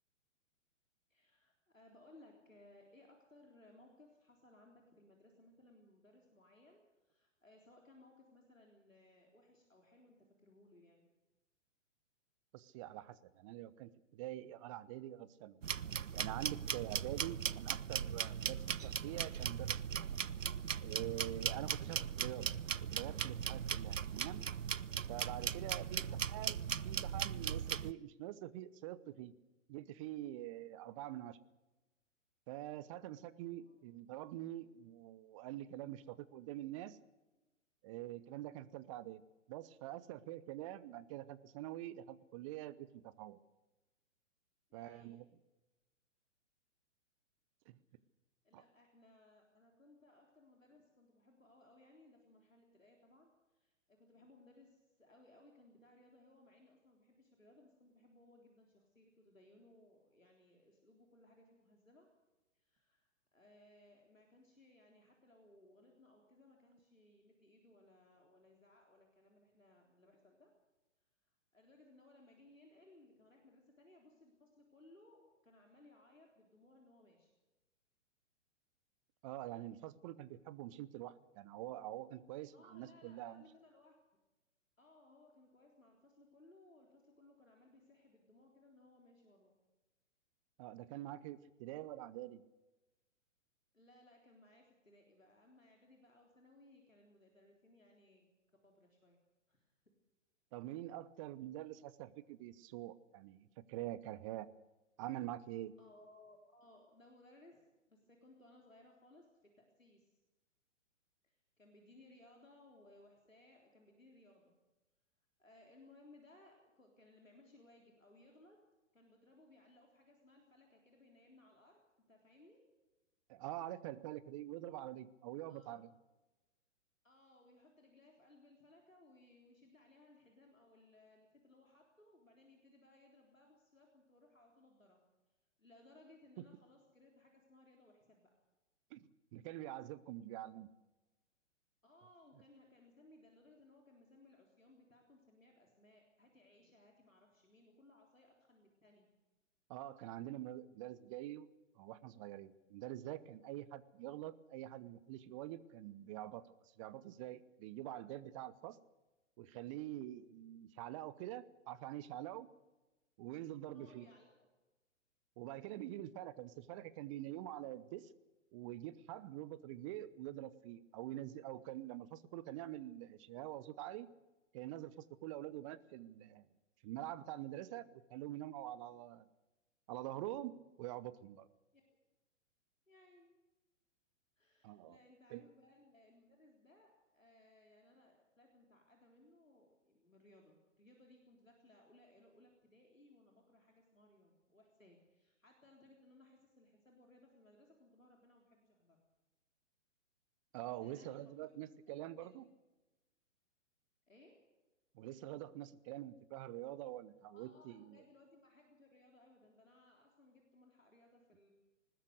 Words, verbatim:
أه بقول لك أه ايه اكتر موقف حصل عندك في المدرسة مثلا من مدرس معين؟ أه سواء كان موقف مثلا أه وحش او حلو انت فاكره له يعني. بصي على حسب يعني انا لو كان في ابتدائي غير اعدادي غير ثانوي. يعني عندك في اعدادي كان اكتر مدرس اثر فيا كان مدرس الرياضه. إيه انا كنت شاطر في الرياضه، كنت بجيب في الامتحانات كلها تمام. فبعد كده في امتحان في امتحان نقصت فيه، مش نقصت فيه، سقطت فيه، جبت فيه إيه، أربعة من عشرة. فساعتها مسكني ضربني وقال لي كلام مش لطيف قدام الناس. إيه، الكلام ده كان في ثالثه اعدادي، بس فاثر فيا الكلام. بعد كده دخلت ثانوي، دخلت كليه، جبت تفوق. فالموضوع لا احنا، انا كنت اكتر مدرس كنت بحبه قوي قوي يعني، ده في المرحلة الابتدائية طبعا. أه كنت بحبه، مدرس قوي قوي كان بتاع رياضة، هو مع اني اصلا ما بحبش الرياضة بس كنت بحبه هو جدا، شخصيته تدينه يعني اسلوبه كل حاجة فيه مهذبة. آه، ما كانش يعني حتى لو غلطنا او كده ما كانش يمد ايده ولا ولا يزعق ولا الكلام اللي احنا اللي بيحصل ده. لدرجة ان هو لما جه ينقل كان رايح مدرسة تانية، بص الفصل كله كان عمال يعيط بالدموع ان هو ماشي. اه يعني الفصل كله كان بيحبه، مش انت لوحدك. يعني هو هو كان كويس مع اه الناس لا لا كلها، لا مش مش انا لوحدي. اه هو كان كويس مع الفصل كله، والفصل كله كان عمال بيصح بالدموع كده ان هو ماشي والله. اه ده كان معاك في ابتدائي ولا اعدادي؟ لا لا كان معايا في ابتدائي بقى، اما اعدادي بقى وثانوي كان المدرسين يعني كبابرة شوية. طب مين اكتر مدرس اثر فيك بالسوء؟ يعني فاكراه، كرهاه، عمل معاك ايه؟ اه اه ده مدرس، بس كنت وانا صغيرة خالص في التأسيس. كان بيديني رياضة و- وحساب، كان بيديني رياضة. آه المهم ده ك- كان اللي ما يعملش الواجب او يغلط كان بيضربه، بيعلقه في حاجة اسمها الفلكة كده، بينيمنا على الأرض، انت فاهمني؟ اه عارفها الفلكه دي، ويضرب على رجل او يخبط على اه الرجل. اه ويحط رجليه في قلب الفلكة وي- ويشد عليها الحزام او ال- الخيط اللي هو حاطه، وبعدين يبتدي بقى يضرب بقى. بص بقى كنت بروح على طول اتضرب، لدرجة ان انا خلاص كرهت حاجة اسمها رياضة وحساب بقى. ده كان بيعذبكم مش بيعلمكم. اه وكان كان مسمي ده، لدرجه ان هو كان مسمي العصيان بتاعته مسميها باسماء، هاتي عيشه، هاتي معرفش مين، وكل عصايه اتخن من التانية. اه كان عندنا مدرس جاي واحنا صغيرين. المدرس ده كان اي حد بيغلط، اي حد ما بيحلش الواجب كان بيعبطه. بس بيعبطه ازاي؟ بيجيبه على الباب بتاع الفصل ويخليه يشعلقه كده، عارف يعني ايه يشعلقه؟ وينزل ضرب اه فيه. بيعلقوا. وبعد كده بيجيب الفلكه، بس الفلكه كان بينيمه على الديسك ويجيب حبل يربط رجليه ويضرب فيه او ينزل. او كان لما الفصل كله كان يعمل شهاوه وصوت عالي، كان ينزل الفصل كله اولاد وبنات في ال- في الملعب بتاع المدرسه ويخليهم يناموا على على ظهرهم ويعبطهم بقى. يا يا عيني. اه لا انت عارف بقى ال- المدرس ده، آه يعني انا طلعت متعقده منه من الرياضه. الرياضه دي كنت داخله اولى اولى ابتدائي وانا بكره حاجه اسمها رياضه وحساب، حتى لدرجه ان انا حصص الحساب والرياضه في المدرسه كنت بهرب منها وما بحبش احضرها. اه آه ولسه انا لغايه دلوقتي فكرت نفس الكلام برضه؟ ايه. ولسه لغايه دلوقتي نفس الكلام؟ انت بتكره الرياضه ولا اه اه اتعودتي؟ لغايه دلوقتي ما احبش الرياضه ابدا، ده انا اصلا جبت ملحق رياضه في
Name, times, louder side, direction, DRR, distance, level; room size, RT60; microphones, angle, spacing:
voice 1, 1.1-11.1 25.9-26.2 33.5-33.8 44.7-45.2 48.4-62.1 62.5-70.5 71.5-77.3 82.5-84.0 84.8-89.6 93.7-98.3 98.6-99.2 99.5-99.7 105.8-107.6 107.9-109.3 109.6-110.1 111.2-114.5 115.4-118.6 118.9-121.8 122.1-122.6 125.5-125.8 127.0-135.0 135.6-138.4 141.8-149.1 163.7-164.5 181.7-181.8 182.9-183.4 184.4-199.0 200.8-201.6 202.1-202.5 204.1-204.4 207.3-211.5, left 2 dB, 90° left, 1 dB, 3.8 m, -64 dB
voice 2, 12.5-15.6 16.1-20.2 20.8-22.5 22.8-24.4 25.1-29.3 29.7-31.4 32.5-37.0 37.8-39.2 39.5-43.4 44.7-45.3 47.7-47.8 48.5-48.6 79.2-83.4 90.6-92.4 100.5-104.5 105.0-105.7 123.3-125.9 138.9-140.7 149.7-151.5 151.8-156.4 156.8-158.8 159.4-162.5 163.2-164.1 165.4-168.1 168.5-174.1 174.5-176.5 176.8-179.3 179.9-181.5 184.6-185.0 185.3-185.4 200.5-202.5 204.9-208.0, right 14 dB, 25° right, 18 dB, 0.8 m, -46 dB
sound 1, 15.6-27.9, right 8 dB, 80° right, 0.6 m, -38 dB
20.5 x 20.0 x 6.6 m, 1.1 s
figure-of-eight pair, 120°, 38 cm